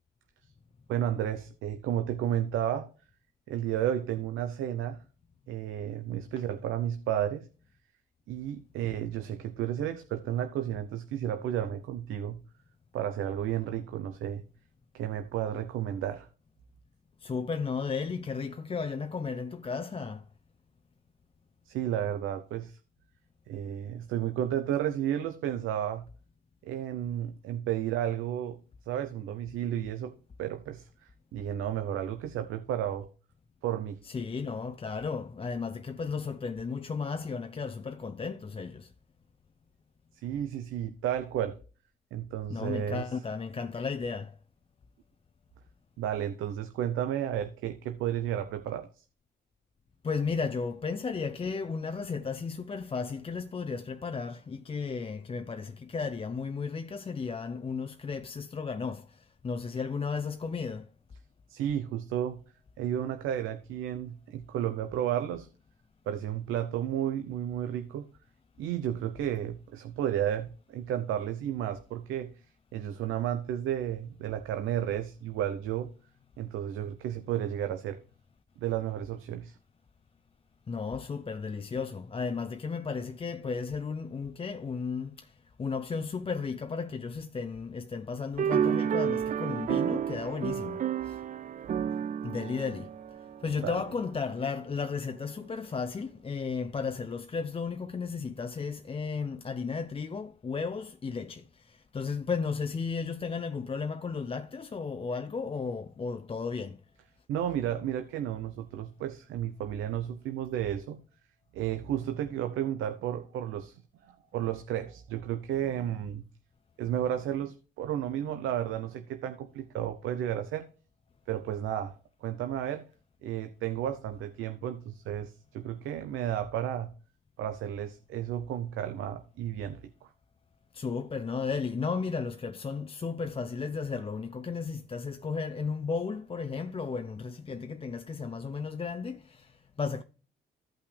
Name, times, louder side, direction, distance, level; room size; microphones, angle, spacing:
voice 1, 0.9-2.9 3.5-5.0 5.5-7.5 8.3-12.4 12.9-14.4 14.9-16.3 21.7-22.8 23.5-26.0 26.7-28.6 28.9-30.1 30.4-33.1 33.6-34.0 40.1-41.6 42.1-43.1 46.0-49.0 61.5-62.4 62.8-65.5 66.1-68.1 68.6-72.3 72.7-75.9 76.4-78.0 78.6-79.6 93.6-93.8 107.3-111.0 111.5-113.7 114.0-116.2 116.8-120.7 121.3-122.0 122.2-122.8 123.2-126.9 127.4-130.1, right 10 dB, 85° right, 0.8 m, -32 dB
voice 2, 17.2-20.2 34.1-38.9 42.5-44.3 50.0-60.9 80.7-91.2 92.2-92.9 93.4-106.8 130.7-140.0, left 5 dB, 30° left, 0.6 m, -34 dB
sound 1, 88.4-93.9, right 8 dB, 40° right, 0.4 m, -31 dB
14.5 x 5.6 x 3.3 m
cardioid pair, 90°, 20 cm